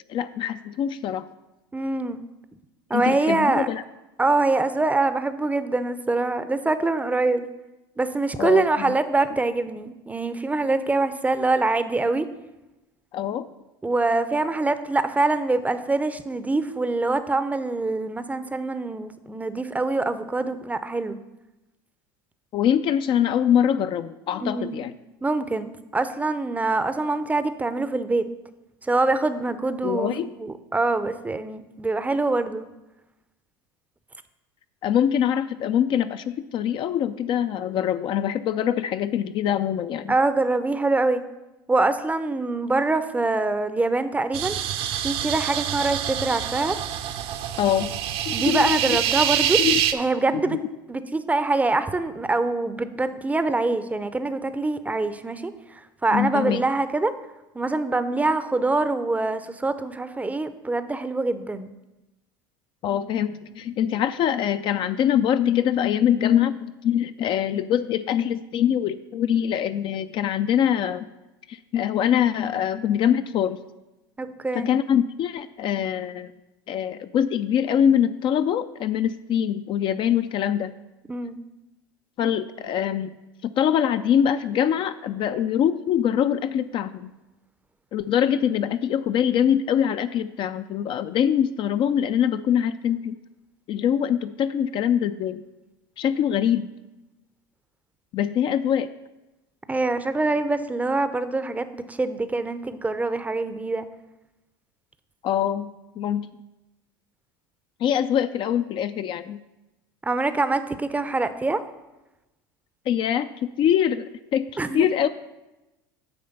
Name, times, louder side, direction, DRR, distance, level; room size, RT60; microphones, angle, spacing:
voice 1, 0.1-1.3 2.9-3.8 8.4-8.9 13.1-13.5 22.5-24.9 29.8-30.3 34.8-40.1 47.6-47.9 48.2-49.0 49.6-49.8 50.4-50.6 56.1-56.6 62.8-71.1 71.5-73.6 74.5-76.3 76.7-80.7 82.2-83.1 83.4-87.1 87.9-93.2 93.7-95.4 96.0-96.7 98.1-98.9 105.2-106.3 107.8-109.4 112.9-114.5 114.7-115.1, left 9 dB, 45° left, 11 dB, 0.4 m, -23 dB
voice 2, 1.7-2.2 2.9-3.7 4.2-7.5 8.0-12.3 13.8-21.2 24.4-24.8 25.2-28.2 28.9-32.7 40.1-41.2 41.7-44.5 45.0-46.8 48.3-49.6 49.9-50.6 50.9-57.1 57.5-61.7 74.2-74.7 81.1-81.4 99.7-103.9 110.0-111.6 114.6-114.9, right 3 dB, 10° right, 11 dB, 0.6 m, -24 dB
sound 1, 44.3-49.9, right 10 dB, 50° right, 0.6 m, -26 dB
9.6 x 3.3 x 6.6 m, 1.0 s
hypercardioid pair, 85°, 12 cm